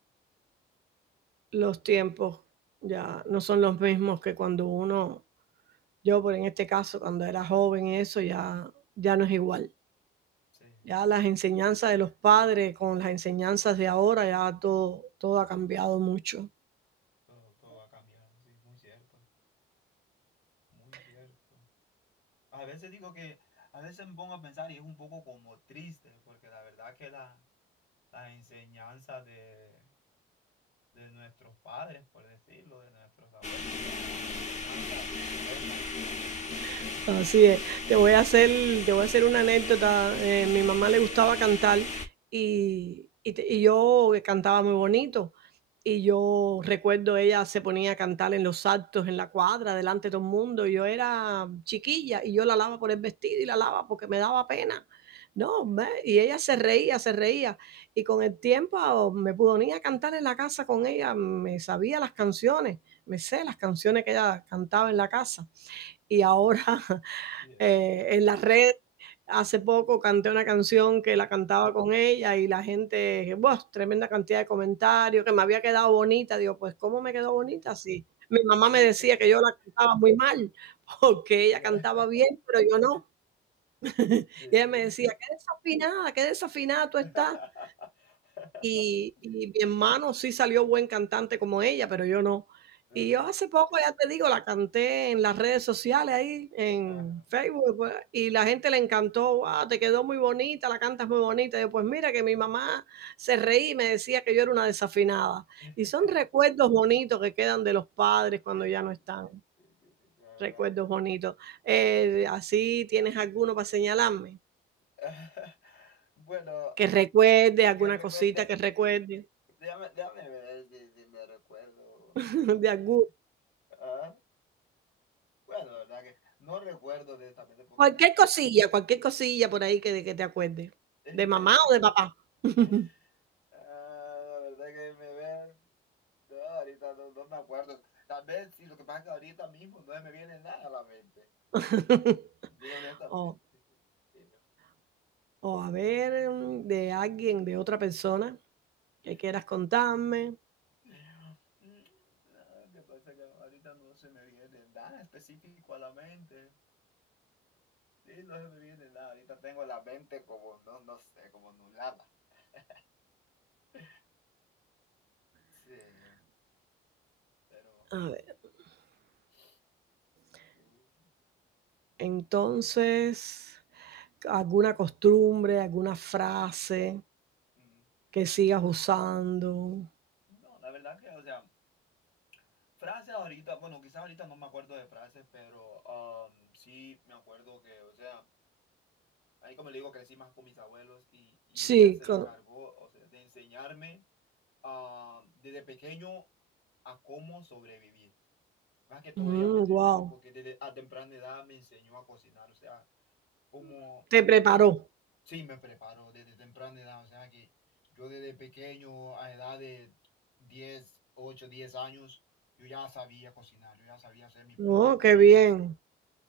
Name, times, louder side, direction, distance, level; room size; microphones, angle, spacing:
voice 1, 1.5-2.4 2.8-5.2 6.0-8.7 9.0-9.7 10.9-16.5 36.6-45.3 45.9-54.8 55.1-62.8 63.1-65.4 65.6-68.7 69.0-78.0 78.3-79.5 79.8-83.0 83.8-85.4 85.6-87.3 88.6-92.4 93.0-109.3 110.4-114.4 116.8-118.3 118.6-119.2 122.2-123.0 127.8-130.7 131.1-132.1 132.4-132.9 141.5-142.2 142.6-142.9 143.1-143.3 145.4-148.4 149.1-150.4 167.9-168.2 172.0-173.5 173.8-177.0 178.1-179.9 191.6-192.3 199.2-200.1 204.1-204.8 214.6-215.7, right 10 dB, 55° right, 0.5 m, -25 dB
voice 2, 3.1-3.6 10.6-10.9 17.3-19.2 20.7-21.6 22.5-27.4 28.1-29.9 30.9-35.9 36.6-37.1 67.4-67.7 68.2-68.3 71.3-71.4 81.5-82.2 82.9-83.0 84.3-85.1 87.0-88.8 92.9-93.3 96.8-97.2 105.6-106.1 108.5-110.8 115.0-116.7 117.8-118.4 119.6-123.0 123.8-124.2 125.5-127.8 131.0-131.7 132.5-132.8 133.5-135.6 136.3-141.3 142.6-143.3 144.1-144.4 145.5-146.6 149.1-149.2 150.8-152.0 152.3-156.5 158.0-162.6 163.7-164.0 165.6-166.2 167.5-167.8 169.3-169.6 170.5-170.8 177.6-177.8 180.3-181.5 182.8-188.3 189.4-194.0 194.6-196.2 196.8-198.1 198.9-202.8 203.5-204.6 205.3-207.5 208.0-209.9 210.4-210.9 211.2-212.2 212.6-215.4, left 5 dB, 60° left, 2.6 m, -46 dB
sound 1, 33.4-42.1, left 3 dB, 35° left, 1.2 m, -36 dB
4.3 x 2.3 x 3.2 m
cardioid pair, 90°, 20 cm